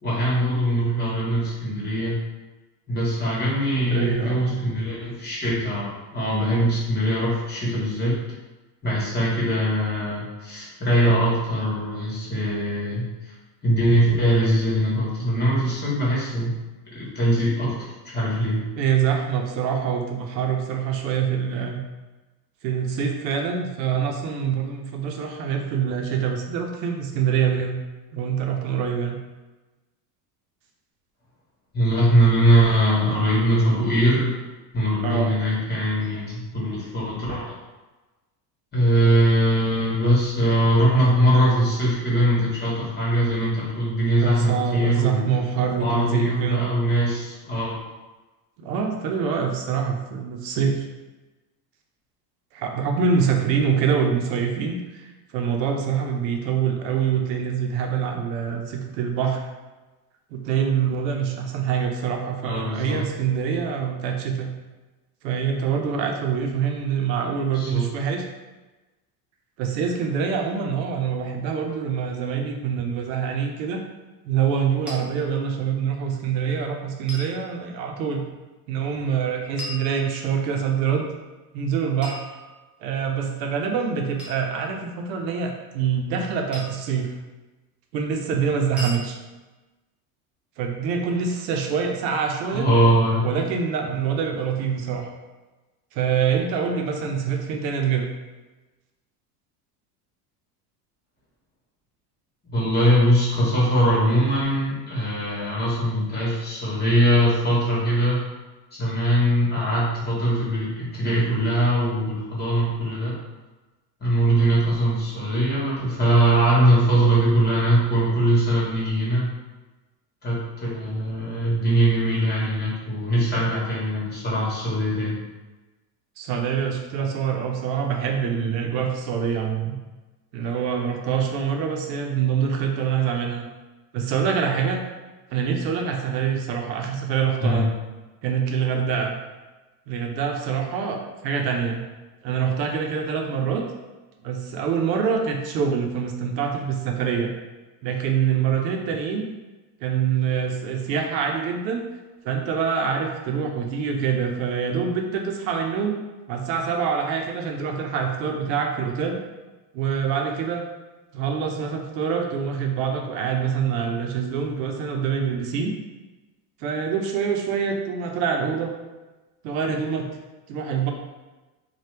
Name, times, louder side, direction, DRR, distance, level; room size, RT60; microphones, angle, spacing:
voice 1, 0.0-2.2 2.9-8.2 8.8-13.0 13.6-16.5 16.9-17.7 18.0-18.6 31.7-34.4 34.7-37.5 38.7-45.2 45.8-47.8 62.4-63.0 67.5-67.9 92.5-93.3 102.4-108.2 108.7-113.1 114.0-119.3 120.2-125.2 137.4-137.6, right 1 dB, 20° left, -6 dB, 1.3 m, -21 dB
voice 2, 3.7-4.6 18.8-21.8 22.6-27.8 28.1-29.2 35.0-35.3 44.2-46.6 48.6-50.9 52.5-59.5 60.3-64.5 65.2-68.2 69.6-73.9 74.2-78.2 78.7-81.1 81.5-82.4 82.8-87.1 87.9-89.2 90.6-92.7 93.2-95.1 95.9-98.1 126.2-129.8 130.3-133.5 133.9-134.8 135.3-137.7 138.2-139.2 139.9-141.8 142.2-143.7 144.2-147.3 147.8-149.3 149.8-151.8 152.2-156.0 156.3-159.2 159.7-160.6 161.1-165.7 166.6-168.7 169.4-170.1 170.5-170.9, right 7 dB, 85° right, 3 dB, 0.7 m, -25 dB
Glass Clink Pack, 74.9-75.0 77.1-77.3 79.6-80.5 82.0-82.9 84.2-84.5 86.5-86.9 88.8-89.0, left 1 dB, ahead, 0.7 m, -37 dB
2.8 x 2.4 x 3.3 m, 1.2 s
supercardioid pair, 115°, 49 cm